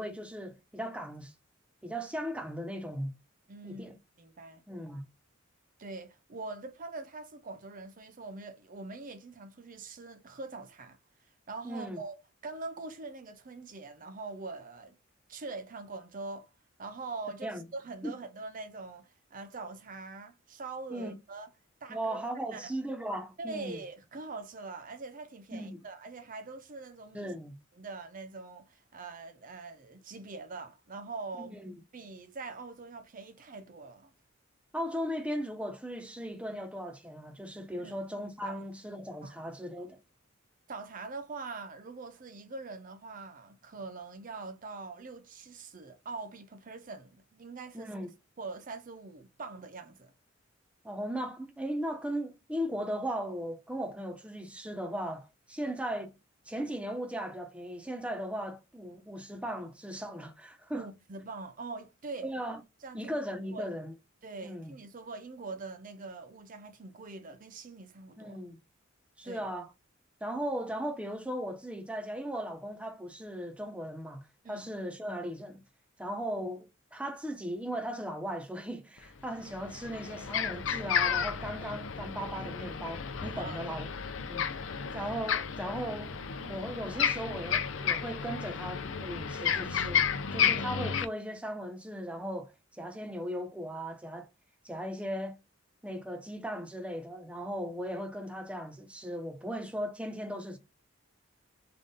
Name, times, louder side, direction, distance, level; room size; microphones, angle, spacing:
voice 1, 0.0-1.3 1.8-3.1 3.6-4.0 4.7-5.1 11.6-12.0 17.4-17.6 18.0-18.1 20.9-21.1 21.9-23.8 25.5-25.8 27.1-27.5 31.5-31.8 34.7-40.0 47.7-48.1 50.8-56.1 56.5-60.9 62.2-62.6 62.9-63.9 64.4-64.7 68.2-68.6 69.2-69.7 70.2-75.6 76.0-83.9 84.3-86.2 86.4-94.3 94.6-95.4 95.8-100.6, equal, 5° right, 0.7 m, -37 dB
voice 2, 3.5-3.9 4.2-4.6 5.8-11.0 11.5-12.2 12.4-15.0 15.3-16.5 16.8-21.5 21.8-22.2 22.5-22.7 23.4-27.3 27.8-31.5 31.9-34.1 37.8-38.0 38.5-38.6 39.2-39.4 40.7-47.9 48.4-50.1 60.7-62.3 62.8-63.2 63.5-63.7 64.2-68.4 69.2-69.5 74.4-74.7 83.3-83.6, right 3 dB, 45° right, 0.6 m, -43 dB
sound 1, 79.0-79.1 79.5-91.0, left 7 dB, 75° left, 0.6 m, -32 dB
3.8 x 3.6 x 3.8 m
head